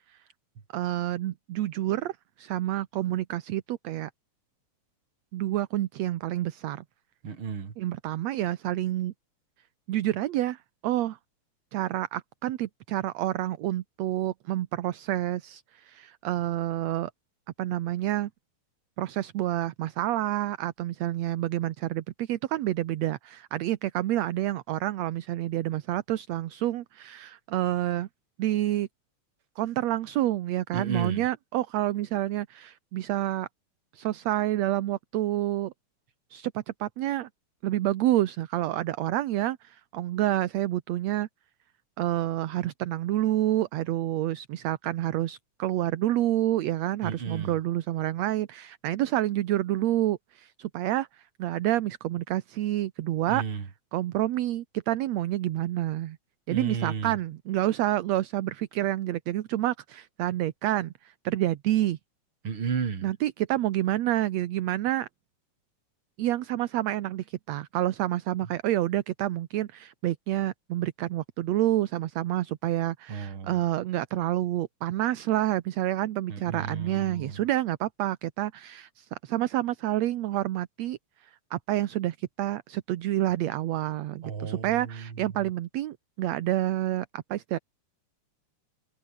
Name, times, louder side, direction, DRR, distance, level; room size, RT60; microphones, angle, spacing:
voice 1, 0.7-2.1 2.4-4.1 5.3-6.8 7.8-9.1 9.9-11.2 11.7-17.1 17.6-18.3 19.0-28.1 28.4-28.9 29.6-33.5 33.9-35.7 36.3-37.3 37.6-41.3 42.0-53.4 53.9-56.2 56.5-62.0 63.0-65.1 66.2-87.6, right 14 dB, 70° right, 2.0 m, -28 dB
voice 2, 7.2-7.7 30.7-31.3 47.0-47.5 53.3-53.6 56.5-57.1 62.4-63.1 73.1-73.5 76.3-77.4 84.2-85.1, right 6 dB, 45° right, 3.3 m, -33 dB
open air
omnidirectional pair, 3.5 m